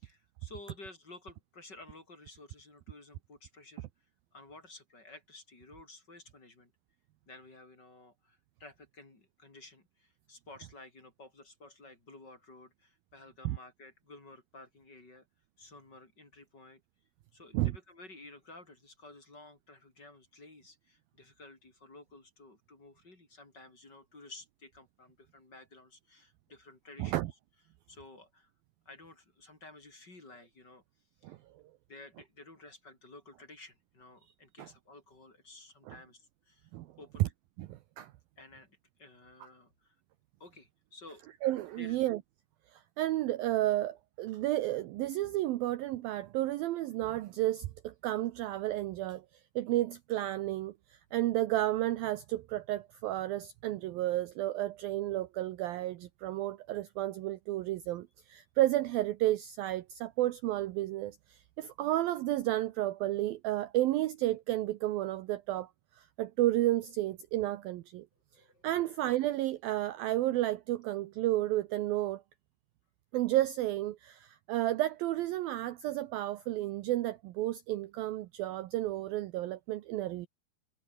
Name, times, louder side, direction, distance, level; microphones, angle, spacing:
voice 1, 0.0-3.9 4.3-6.7 7.3-15.3 15.6-16.8 17.3-27.2 27.9-28.5 28.8-30.8 31.2-31.3 31.9-36.7 37.0-37.2 38.4-39.9 40.4-41.2 41.7-42.0 68.3-68.7, left 2 dB, 25° left, 4.7 m, -53 dB
voice 2, 27.0-27.3 31.2-31.4 34.6-34.7 35.9-36.0 36.7-36.9 37.2-37.3 37.6-38.1 41.4-42.2 42.7-49.2 49.6-65.7 66.0-68.1 68.6-72.2 73.1-80.3, right 15 dB, 80° right, 2.1 m, -32 dB
omnidirectional pair, 5.2 m